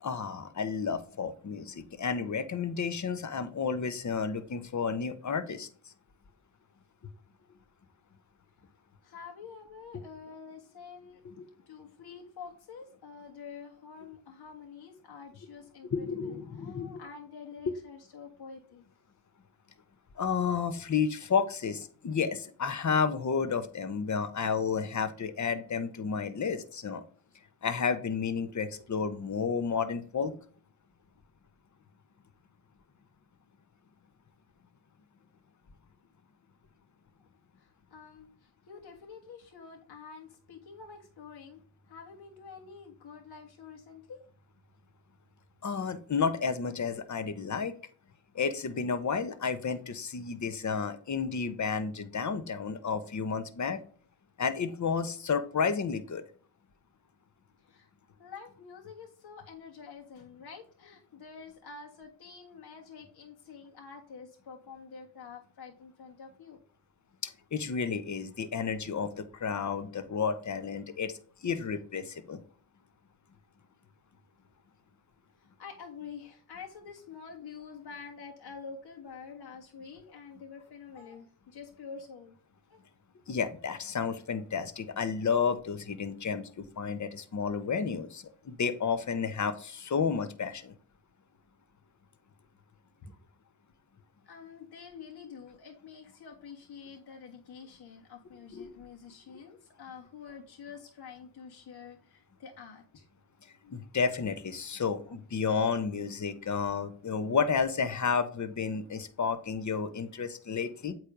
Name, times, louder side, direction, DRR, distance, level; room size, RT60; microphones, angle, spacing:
voice 1, 0.0-5.9 11.2-11.5 15.9-17.0 20.2-27.0 27.6-30.3 45.6-47.8 48.3-53.8 54.4-56.2 67.2-72.4 83.3-90.7 98.5-98.7 99.3-99.4 103.7-110.9, left 6 dB, 40° left, 11 dB, 1.2 m, -31 dB
voice 2, 9.0-11.2 11.7-18.8 37.6-41.6 41.9-44.2 57.7-57.9 58.2-66.6 75.6-82.4 82.7-82.8 94.2-103.1 103.6-103.8 105.1-105.2, left 6 dB, 55° left, 0 dB, 1.5 m, -48 dB
8.2 x 3.2 x 5.2 m, 0.44 s
supercardioid pair, 55°, 46 cm